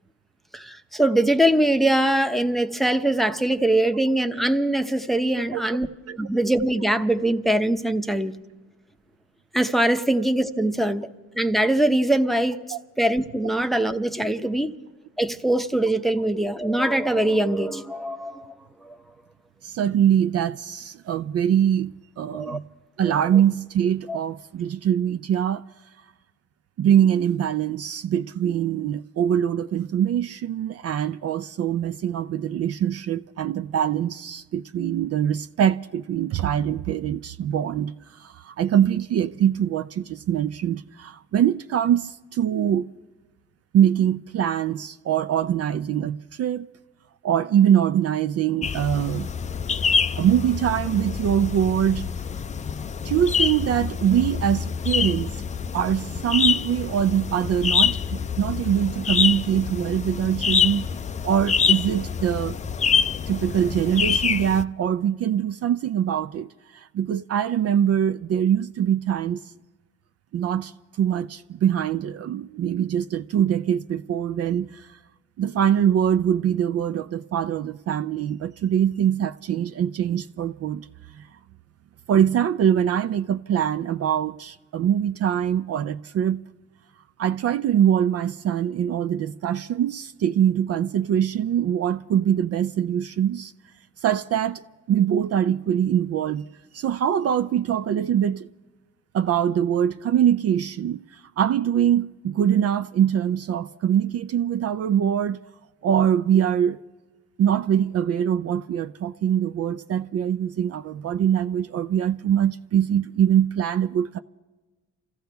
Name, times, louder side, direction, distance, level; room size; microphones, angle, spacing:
voice 1, 0.5-5.9 6.2-8.3 9.5-11.1 11.4-14.7 15.2-18.5 18.8-19.0 22.3-22.6 24.1-24.2, right 1 dB, ahead, 0.8 m, -22 dB
voice 2, 19.6-22.6 23.0-25.7 26.8-42.9 43.7-46.7 47.2-49.3 50.2-52.1 53.0-55.4 55.7-60.9 61.2-62.6 63.3-69.4 70.3-70.7 71.0-75.0 75.4-80.9 81.1-81.4 82.1-86.4 87.2-93.5 94.0-94.6 94.9-96.5 96.7-98.5 99.1-105.4 105.8-106.8 107.4-114.2, right 9 dB, 55° right, 0.4 m, -23 dB
sound 1, 48.6-64.6, left 6 dB, 25° left, 0.4 m, -26 dB
28.0 x 14.5 x 3.5 m
cardioid pair, 90°, 30 cm